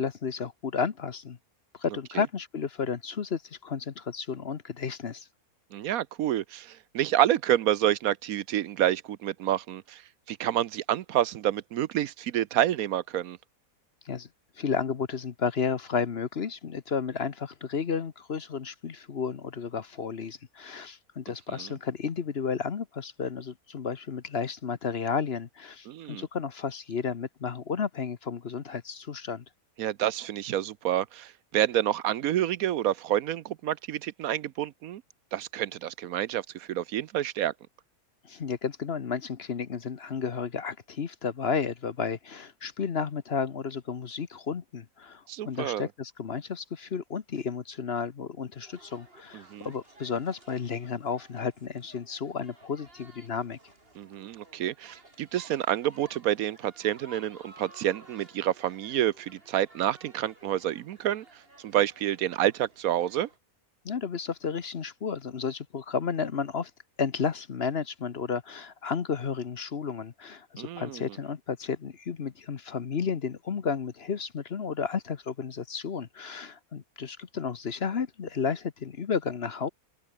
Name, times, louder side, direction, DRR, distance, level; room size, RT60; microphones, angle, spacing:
voice 1, 0.0-1.4 1.8-5.3 14.0-14.3 14.6-29.4 38.2-53.6 63.8-66.7 67.0-79.7, left 6 dB, 45° left, 1.2 m, -32 dB
voice 2, 5.7-10.0 10.3-13.4 25.9-26.2 29.8-35.0 35.3-37.5 45.3-45.9 49.3-49.7 54.0-61.2 61.6-63.3 70.6-71.0, right 12 dB, 70° right, 1.1 m, -28 dB
sound 1, 48.6-63.4, right 2 dB, 40° right, 4.8 m, -55 dB
open air
omnidirectional pair, 1.6 m